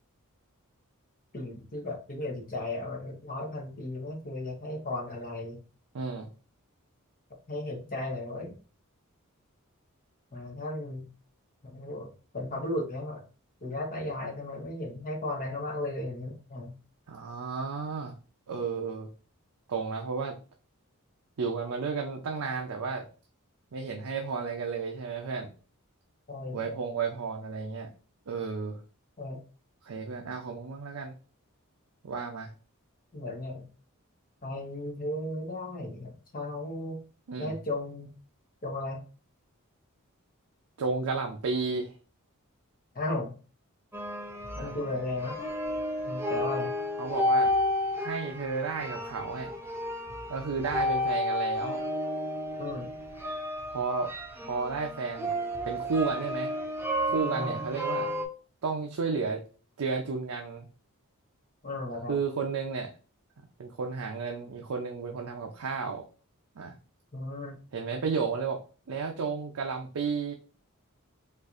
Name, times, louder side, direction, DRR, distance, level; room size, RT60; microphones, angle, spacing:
voice 1, 1.3-5.6 7.5-8.5 10.3-11.1 11.6-12.1 12.3-13.2 13.6-16.7 26.3-26.7 29.2-29.4 33.1-33.6 34.4-37.0 37.4-38.1 38.6-39.0 42.9-43.3 44.6-45.4 46.0-46.7 52.6-52.9 57.4-57.6 61.6-62.2 67.1-67.6, left 1 dB, 40° left, 1 dB, 1.0 m, -35 dB
voice 2, 5.9-6.3 17.1-18.2 18.5-19.1 19.7-20.3 21.4-23.1 23.7-25.5 26.5-27.9 28.3-28.8 29.8-31.1 32.0-32.5 37.3-37.5 40.8-41.9 44.6-44.7 47.0-47.5 47.9-49.5 50.3-51.8 53.7-54.1 54.4-55.3 55.6-56.5 57.0-58.1 58.6-59.4 59.8-60.7 62.1-62.9 63.6-66.0 66.6-66.7 67.7-68.6 68.9-70.3, right 5 dB, 70° right, 2 dB, 0.5 m, -32 dB
sound 1, 43.9-58.3, left 1 dB, 10° right, 0.5 m, -32 dB
4.4 x 2.4 x 2.5 m, 0.36 s
head